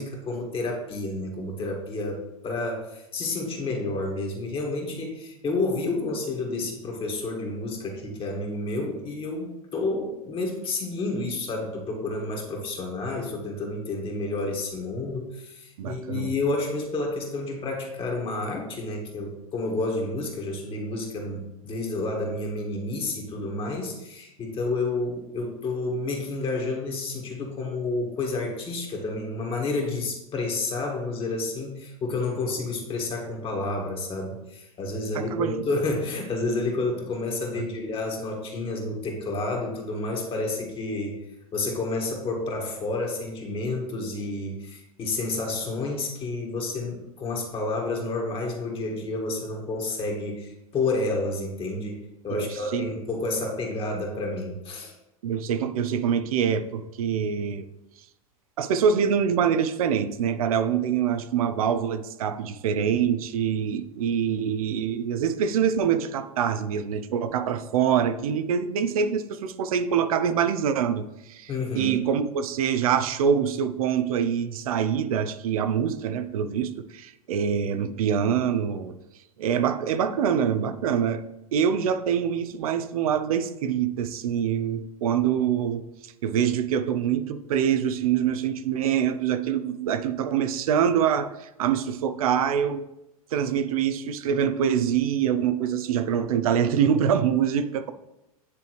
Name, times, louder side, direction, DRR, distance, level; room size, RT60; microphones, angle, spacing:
voice 1, 0.0-2.2 2.4-41.1 41.5-54.9 71.5-72.0, left 2 dB, 30° left, 1 dB, 1.5 m, -30 dB
voice 2, 15.8-16.3 35.1-35.6 37.6-37.7 52.3-52.8 55.2-57.7 58.6-78.9 79.4-81.2 81.5-92.9 93.3-97.9, right 8 dB, 70° right, 11 dB, 0.6 m, -25 dB
9.6 x 3.4 x 3.0 m, 0.88 s
hypercardioid pair, 105°, 19 cm